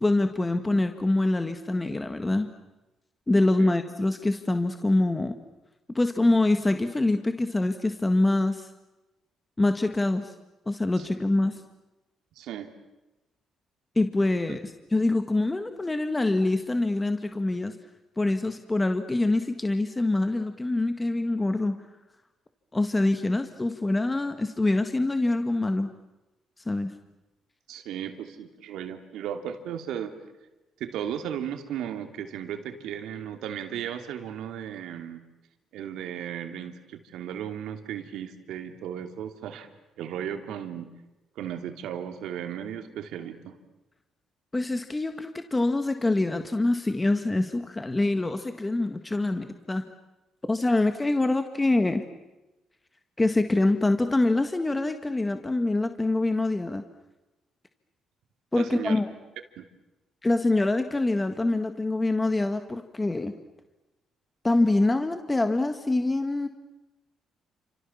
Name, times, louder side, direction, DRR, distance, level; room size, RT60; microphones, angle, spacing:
voice 1, 0.0-2.5 3.3-5.4 6.0-8.7 9.6-10.3 10.7-11.6 14.0-14.6 14.9-17.8 18.2-21.8 22.7-25.9 26.7-26.9 44.5-49.8 50.5-52.0 53.2-56.8 58.5-59.1 60.2-63.3 64.4-66.5, left 2 dB, 20° left, 7 dB, 1.7 m, -25 dB
voice 2, 12.4-12.7 14.5-14.6 27.7-30.1 30.8-35.2 35.7-39.7 40.0-40.9 41.4-43.6 58.5-59.0 59.6-59.7, right 9 dB, 85° right, 7 dB, 2.9 m, -35 dB
29.5 x 26.5 x 7.3 m, 1.0 s
cardioid pair, 90°, 0 cm